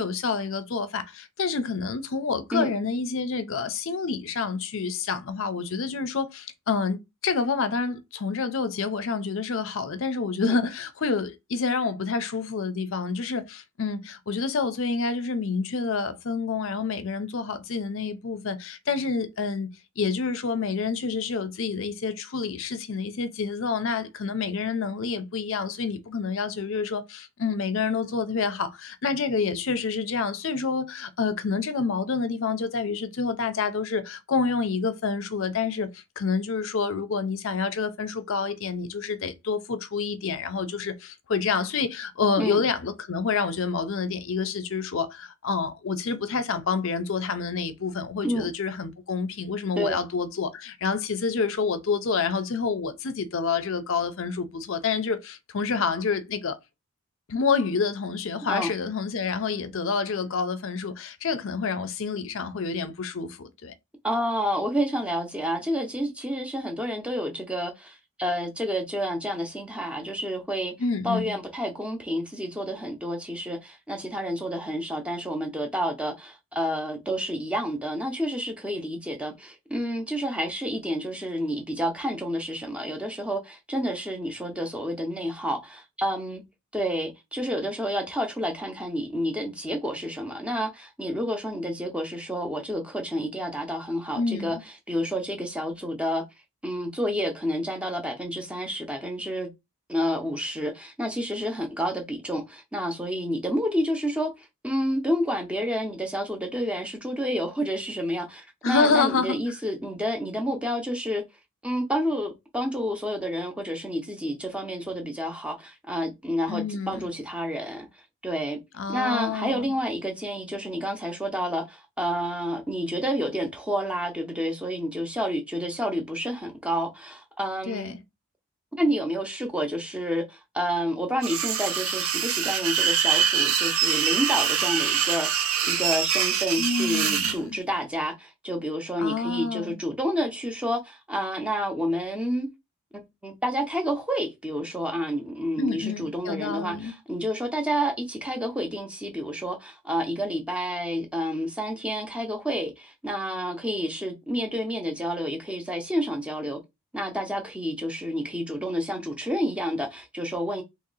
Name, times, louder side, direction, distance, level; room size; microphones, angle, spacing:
voice 1, 0.0-19.7 20.0-56.6 57.3-63.7 70.8-71.2 94.2-94.6 108.6-109.4 116.5-117.1 118.8-119.7 127.7-128.0 136.6-137.6 139.0-139.8 145.6-147.0, left 5 dB, 60° left, 0.5 m, -28 dB
voice 2, 64.0-70.7 71.0-86.4 86.7-94.6 94.9-96.2 96.6-99.5 99.9-111.2 111.6-117.9 118.2-118.6 118.9-127.9 128.8-142.5 142.9-156.6 156.9-160.6, equal, 5° right, 0.7 m, -29 dB
sound 1, 131.2-137.4, right 8 dB, 75° right, 0.8 m, -24 dB
3.0 x 2.7 x 3.9 m
head